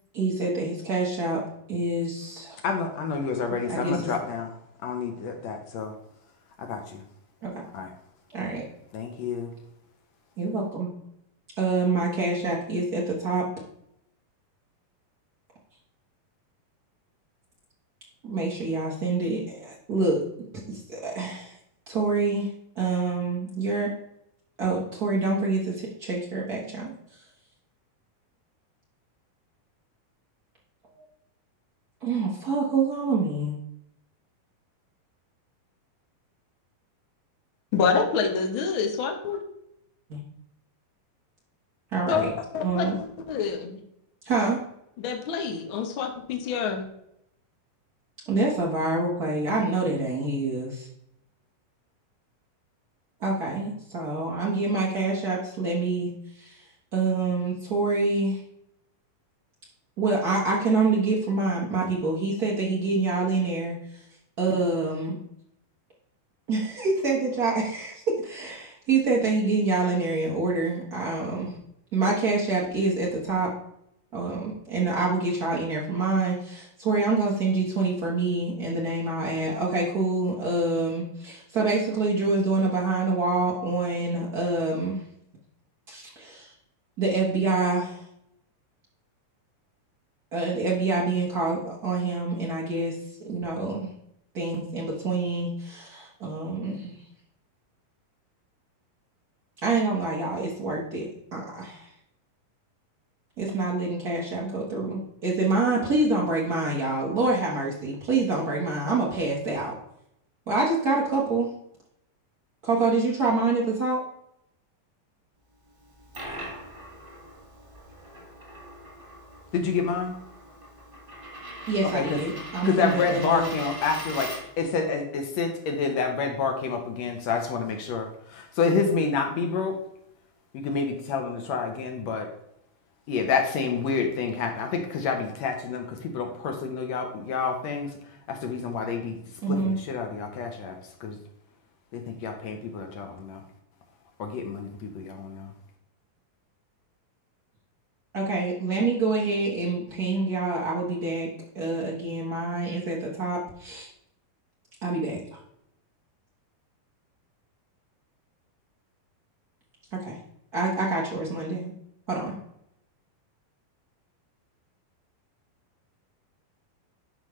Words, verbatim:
He said that his cash out is... I know, I know yours already, so I I'm going to drop down. I don't need that, that, so I got you. Okay. All right. All right. Thank you. You're welcome. Uh, my cash app is at the top. Make sure y'all send it. Look, Tori, um, your, oh, Tori, don't forget to t check your back channel. Oh, fuck, who's on me? Boy, that plate is good, so all right. So, um, good. Huh? That plate on Swap P T R. That's a viral play. I know that ain't his. Okay, so I'm getting my cash apps. Let me, um, Tori. Well, I, I can only get from my, my people. He said that he getting y'all in there. Um, he said that y'all, he said that he getting y'all in there in order. Um, my cash app is at the top. Um, and I will get y'all in there for mine. Tori, I'm gonna send you twenty for me and the name I'll add. Okay, cool. Um, so basically Drew is doing a behind the wall on um the F B I. Uh, the F B I being called on him, and I guess, you know, things in between. Um, I ain't gonna lie, y'all, it's worth it. Uh, it's not letting cash out go through. Is it mine? Please don't break mine, y'all. Lord have mercy. Please don't break mine. I'm gonna pass out. Well, I just got a couple. Coco, did you try mine at the top? Did you get mine? Yes, okay, I did. Because that red bar came up after, like, it said it sent, and then that red bar came up again, so I just want to make sure. So his may not be broke. You can maybe tell them to try again, but yeah, that same weird thing happened. I think because y'all be detaching them, because people don't personally know y'all y'all things. That's the reason why they be splitting mm-hmm. the shit out of y'all cash apps, because they think y'all paying people that y'all don't know, or getting money from people y'all don't know. Okay, let me go ahead and ping y'all. I will be back uh, again. Mine is at the top. I'll be back. Okay, I, I got yours Monday. Hold on.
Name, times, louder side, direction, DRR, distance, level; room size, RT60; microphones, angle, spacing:
voice 1, 0.1-1.4 1.7-2.6 3.7-4.0 7.4-7.7 8.3-8.7 10.4-10.9 11.6-13.4 18.2-20.2 20.7-21.6 21.9-22.5 22.7-23.9 24.6-26.9 30.9-31.0 32.0-33.6 40.1-40.2 41.9-42.3 42.6-43.0 44.2-44.6 48.3-50.9 53.2-56.1 56.3-56.6 56.9-58.4 60.0-63.8 64.4-65.2 66.5-71.5 71.9-73.5 74.1-85.0 85.9-86.5 87.0-88.0 90.3-93.0 93.2-93.9 94.3-97.0 99.6-101.9 103.4-109.7 110.5-111.5 112.6-114.0 121.7-123.5 139.4-139.8 148.1-151.3 151.5-153.9 154.8-155.2 160.0-160.2 160.5-161.7 162.1-162.4, right 3 dB, 80° right, -4 dB, 0.8 m, -26 dB
voice 2, 2.6-4.6 4.8-5.9 6.6-7.0 7.7-7.9 8.9-9.5 119.5-120.1 121.9-122.2 122.6-129.8 130.5-132.3 133.1-139.2 139.5-141.2 141.9-143.4 144.2-145.5, left 5 dB, 65° left, 4 dB, 1.8 m, -28 dB
voice 3, 37.7-39.4 42.1-43.8 45.0-46.9, left 5 dB, 85° left, 3 dB, 1.1 m, -27 dB
Coin (dropping), 115.8-124.7, right 1 dB, 25° right, 1.3 m, -41 dB
11.5 x 5.1 x 3.2 m, 0.77 s
omnidirectional pair, 4.1 m